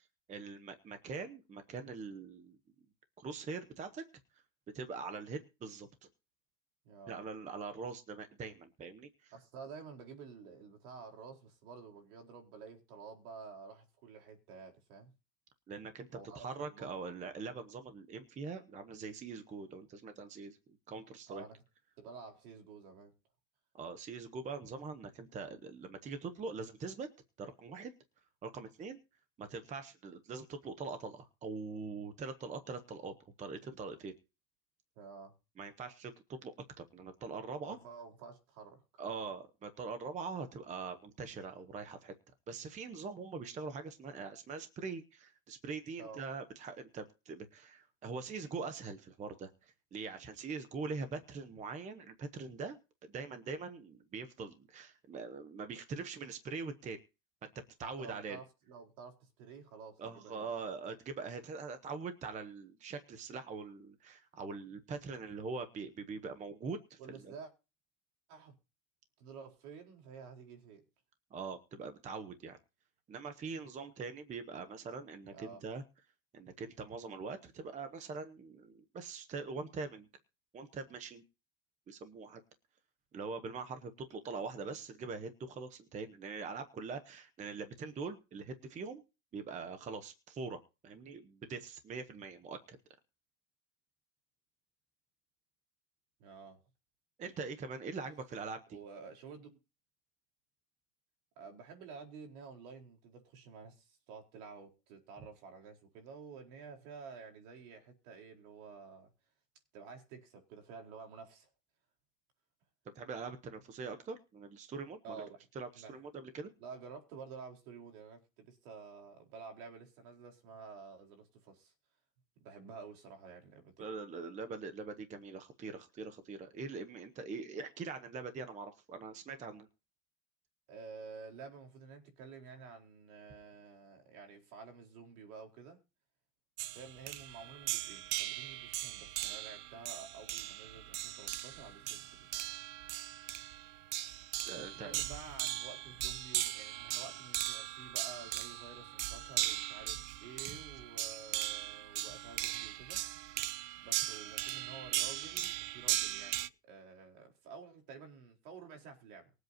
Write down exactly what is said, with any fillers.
الم... مكان مكان الكروس هير بتاعتك بتبقى على الهيد بالظبط، على يا ال... على الراس ده دايما، فاهمني؟ اصل أنا دايما بجيب ال- البتاع على الراس، بس برضه باجي اضرب بلاقي الطلقات بقى راحت في كل حتة يعني، فاهم؟ لانك انت ما بعرفش بتتحرك، او اظبطها. اللعبه نظام الايم فيها عامله زي سي اس جو، لو انت سمعت عن سي اس جو، كاونتر اه انا سترايك. كنت بلعب سيس جو زمان. اه، سي اس جو بقى نظامها انك انت لما تيجي تطلق لازم تثبت، ده رقم واحد. رقم اتنين، ما تنفعش، لازم تطلق طلقه طلقه، او ثلاث طلقات ثلاث طلقات، او طلقتين طلقتين. يا ما ينفعش تط- تطلق اكتر، لان الطلقه ما الرابعه، ينفع- ما ينفعش تتحرك. اه ما الطلقه الرابعه هتبقى منتشره او رايحه في حته. بس في نظام هم بيشتغلوا حاجه اسمها اسمها سبراي. السبراي دي اه انت بتح... انت بت... هو سي اس جو اسهل في الحوار ده. ليه؟ عشان سي اس جو ليها باترن معين، الباترن ده دايما دايما بيفضل ما, ما بيختلفش من سبراي والتاني، فانت بتتعود لو عليه. بتعرف لو بتعرف تسبري خلاص اه هتجيبها جامد. آه، تجيبها، هت- اتعودت على الشكل السلاح، او ال... او الباترن اللي هو بي... بي- بيبقى موجود في كل ال... سلاح تضرب فين فهي هتيجي فين. اه بتبقى متعود يعني. انما في نظام تاني بيبقى مثلا انك اه انت انك انت معظم الوقت بتبقى مثلا بس وان تابنج، وان تاب ماشين بيسموه حتى، اللي هو بالمعنى حرفي بتطلق طلقه واحده بس تجيبها هيد وخلاص، انتهينا. لان الالعاب كلها، لان اللعبتين دول الهيد فيهم بيبقى خلاص فوره، فاهمني؟ بديث مية في المية مؤكد. اه انت ايه كمان، ايه اللي عاجبك في الالعاب دي؟ وشو برضه. آه، بحب الالعاب دي ان هي اونلاين، تقدر تخش مع ناس تقعد تلعب وتتعرف على ناس وكده، وان هي فيها يعني زي حته ايه اللي هو تبقى عايز تكسب كده، فيها اللي هو منافسه. انت بتحب الالعاب التنافسيه اكتر من الستوري مود؟ ما اه جربتش بح... تلعب ستوري بح... مود قبل كده؟ لا جربت برضه العب ستوري مود، يعني انا كنت لسه بلعب لعبه لسه نازله اسمها ذا لاست اوف اس. بحبها قوي الصراحه يعني اللعبه لا- دي. لا- لا، اللعبه اللعبه دي جميله، خطيره خطيره خطيره. ايه اللي انت ايه، احكي لي عن اللعبه دي، انا ما اعرف، انا سمعت عنها. آه، اللعبه المفروض ان هي بتتكلم يعني عن آه، يعني في عالم الزومبي بقى وكده. فهي هي معموله من جزئين، كانت بتنزل بلاي ستيشن بس انا لعبتها اول ما نزلت ألفين وتلتاشر على بلاي ستيشن ثلاثة. لا، انت بتتكلم بقى عن وقت الزومبي و- يعني ان وقت ان في في بقى زي فيروس انتشر ومش عارف ايه و... وبقى فيها زومبي وكده. بس ومفروض ان هو الراجل في راجل يعني آه، في اول تقريبا في اول ربع ساعه في اللعبه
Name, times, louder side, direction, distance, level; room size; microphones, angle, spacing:
voice 1, 0.3-2.6 3.2-4.0 4.7-5.9 7.1-9.3 15.7-16.1 16.3-20.6 20.9-21.4 23.7-27.1 27.4-27.9 28.4-29.0 29.4-34.1 35.6-37.8 39.0-42.1 42.5-57.0 57.4-57.5 57.8-58.4 60.0-67.3 71.3-72.6 73.1-75.8 76.3-80.1 80.5-81.2 81.9-82.4 83.1-89.0 89.3-90.6 90.8-92.8 97.2-98.6 112.9-115.0 115.5-116.5 123.8-129.7 144.5-145.0 150.5-150.6, right 4 dB, 15° right, 0.9 m, -43 dB
voice 2, 6.8-7.2 9.3-15.1 16.1-16.9 21.3-21.6 22.0-23.1 35.0-35.3 37.6-38.8 46.0-46.2 57.8-60.5 67.0-67.5 68.3-68.5 69.2-70.8 75.3-75.6 84.4-84.8 96.2-96.6 98.7-99.6 101.4-109.1 109.7-111.5 115.0-115.4 115.7-116.0 116.6-121.7 122.4-123.9 130.7-135.8 136.7-142.3 144.6-153.0 153.8-159.3, right 5 dB, 60° right, 4.5 m, -51 dB
sound 1, 136.6-156.5, right 16 dB, 45° right, 0.6 m, -38 dB
24.0 x 8.1 x 2.8 m
supercardioid pair, 165°, 50 cm